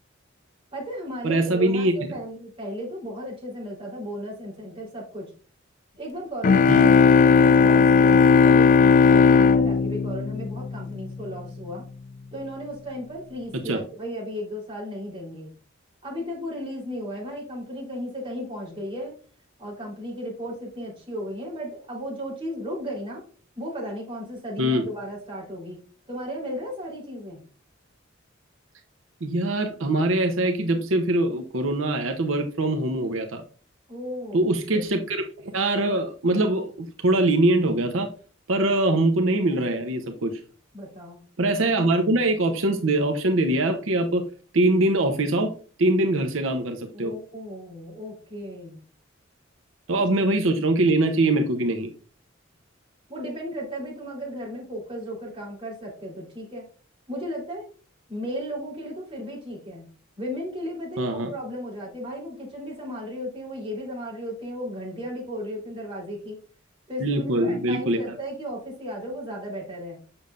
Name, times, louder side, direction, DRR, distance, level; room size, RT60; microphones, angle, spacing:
voice 1, 0.7-5.3 6.0-11.8 12.3-15.5 16.0-19.2 19.6-23.2 23.6-25.8 26.1-27.4 33.9-34.5 40.7-41.2 46.9-48.9 49.9-50.0 53.1-56.6 57.1-57.7 58.1-59.9 60.2-66.4 66.9-70.0, equal, 25° right, -3 dB, 3.8 m, -35 dB
voice 2, 1.2-1.9 6.7-6.9 13.6-13.8 24.6-24.9 29.2-33.4 34.3-38.1 38.5-40.4 41.4-44.2 44.5-47.1 49.9-51.9 61.0-61.3 67.0-68.0, right 1 dB, 85° right, 5 dB, 0.9 m, -23 dB
sound 1, 6.4-11.1, left 5 dB, 40° left, 0.3 m, -16 dB
7.1 x 6.9 x 2.6 m, 0.39 s
head